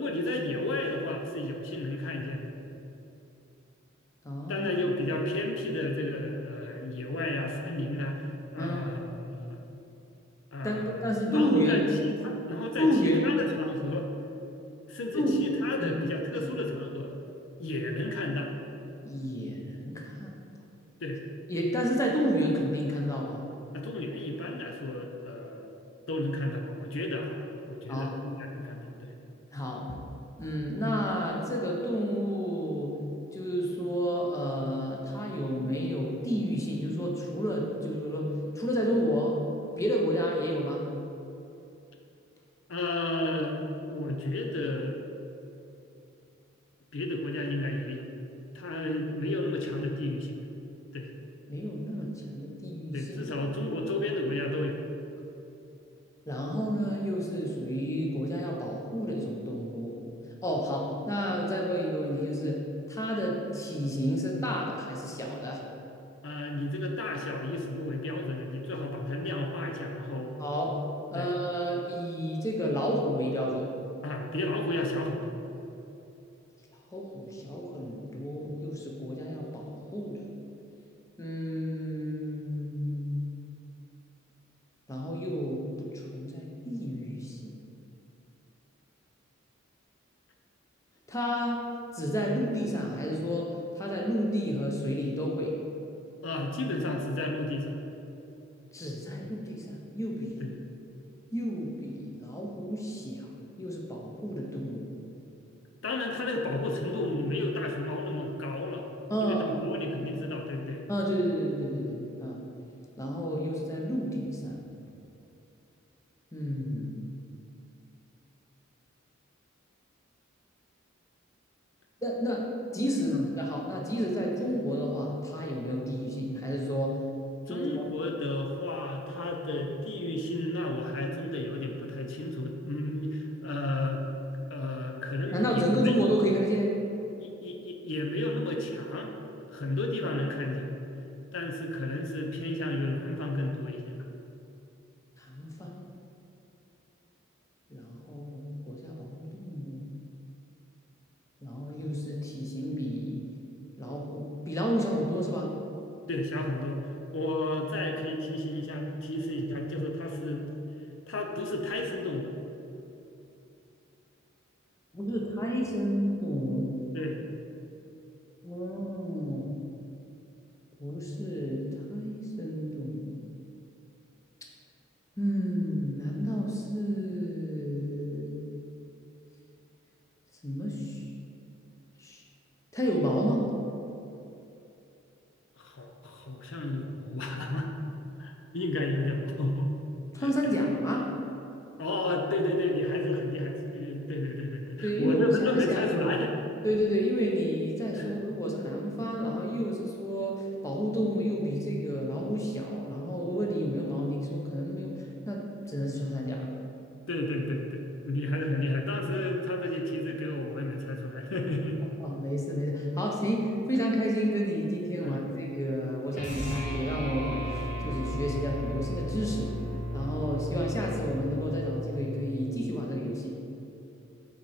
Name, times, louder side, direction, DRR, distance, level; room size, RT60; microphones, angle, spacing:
voice 1, 0.0-2.5 4.5-9.6 10.5-14.1 14.9-17.1 17.6-18.5 21.0-21.2 23.7-25.7 26.1-29.1 42.7-43.6 43.9-44.9 46.9-48.0 48.5-50.4 50.9-51.1 52.9-54.8 66.2-70.3 71.1-71.3 74.0-75.4 96.2-97.8 100.4-100.6 105.8-108.9 109.2-110.8 123.1-123.2 127.5-134.0 134.5-136.0 137.2-139.1 139.5-140.7 141.3-143.9 156.1-160.5 161.1-162.3 166.9-167.2 185.6-187.7 188.2-189.7 190.2-190.5 191.8-196.3 198.0-198.1 207.1-211.8 215.0-215.2, left 1 dB, 70° left, 2 dB, 0.6 m, -32 dB
voice 2, 4.2-4.7 8.6-9.0 10.6-11.8 12.8-13.3 15.1-15.5 15.8-16.0 16.3-16.5 19.0-20.4 21.5-23.4 27.9-28.2 29.5-29.8 30.4-33.0 33.3-38.3 38.5-39.4 39.8-40.8 51.5-53.2 56.3-60.1 60.4-62.6 62.9-65.6 70.4-70.8 71.1-73.8 76.9-80.2 81.2-83.3 84.9-87.6 91.1-91.6 91.9-95.5 98.7-100.5 101.3-103.2 103.6-105.0 109.1-109.7 110.9-112.4 113.0-114.6 116.3-117.0 122.0-122.5 122.7-127.0 127.5-127.9 135.3-136.7 145.2-145.9 147.7-149.8 151.4-153.2 153.8-155.5 159.2-159.3 164.9-166.7 168.4-169.5 170.8-173.2 175.2-178.4 180.4-181.0 182.0-182.2 182.7-183.4 190.1-191.1 194.8-195.8 196.6-206.5 212.0-217.4 217.8-219.5 219.9-223.4, equal, 15° left, -1 dB, 0.7 m, -31 dB
sound 1, 216.1-222.5, equal, 40° left, 1.3 m, -35 dB
6.7 x 4.3 x 4.8 m, 2.8 s
head